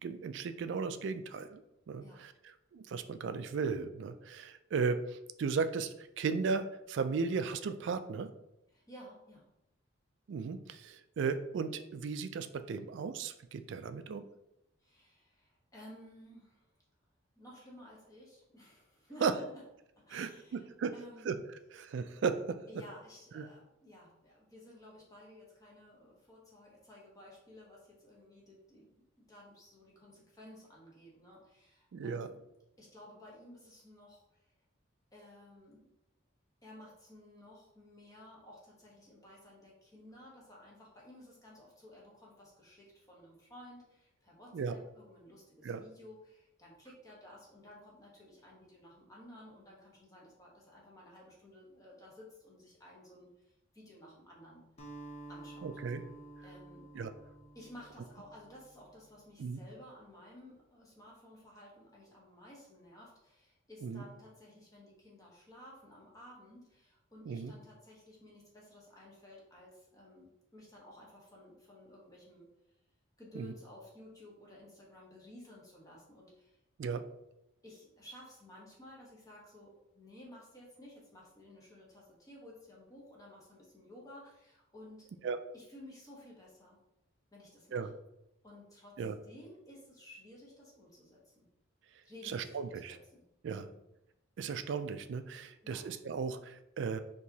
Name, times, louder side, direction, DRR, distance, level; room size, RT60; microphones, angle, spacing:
voice 1, 0.0-1.6 1.9-2.3 2.7-8.3 10.3-14.2 19.2-19.3 20.1-20.9 21.2-21.3 21.7-22.6 23.3-23.5 31.9-32.3 44.5-44.7 45.6-45.8 55.6-56.0 56.9-57.1 59.4-59.6 63.8-64.0 67.3-67.5 73.3-73.5 76.8-77.0 85.2-85.4 87.7-87.9 89.0-89.2 92.2-93.0 93.4-93.7 94.4-97.0, right 5 dB, 60° right, 11 dB, 0.3 m, -36 dB
voice 2, 8.7-9.5 14.8-16.7 17.4-19.6 20.0-20.7 20.9-21.4 22.7-32.4 32.8-34.5 35.1-35.9 36.6-54.7 55.3-55.7 56.4-56.9 57.5-72.5 73.2-76.6 77.6-85.1 85.5-86.8 87.3-87.9 88.4-91.5 92.0-93.8 95.6-95.9, left 1 dB, 15° left, -4 dB, 1.0 m, -55 dB
Acoustic guitar, 54.8-59.3, right 2 dB, 30° left, 0.6 m, -51 dB
4.6 x 2.9 x 2.7 m, 0.86 s
head